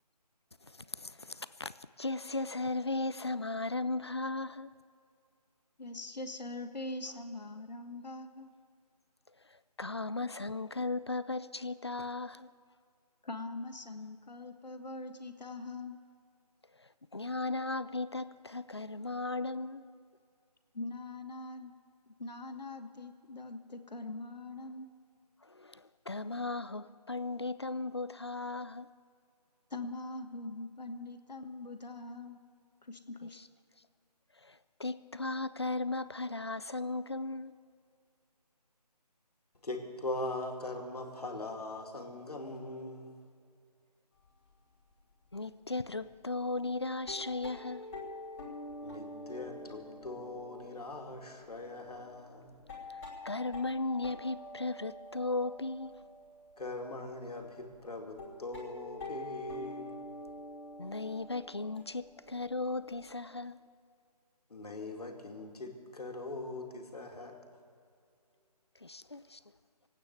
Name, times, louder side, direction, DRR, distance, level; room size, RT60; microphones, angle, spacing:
voice 1, 0.7-1.7 2.0-4.7 9.8-12.5 17.1-19.8 25.4-28.9 34.4-37.5 45.3-47.9 53.3-56.0 60.8-63.6 68.8-69.4, left 2 dB, 40° left, 15 dB, 0.4 m, -36 dB
voice 2, 5.8-8.5 13.2-16.0 20.7-21.7 22.1-24.9 29.7-32.4 32.8-33.4, left 2 dB, 85° left, 7 dB, 1.5 m, -42 dB
voice 3, 39.6-43.2 48.8-52.5 56.6-60.0 64.5-67.4, left 2 dB, 65° left, 2 dB, 2.5 m, -41 dB
sound 1, 44.2-44.5 44.9-45.0 45.4-45.5 46.0-46.1 46.8-56.8 57.4-57.5 57.7-57.8 58.2-63.1, left 2 dB, 25° left, 3.0 m, -47 dB
19.0 x 9.2 x 8.1 m, 2.3 s
figure-of-eight pair, 175°, 21 cm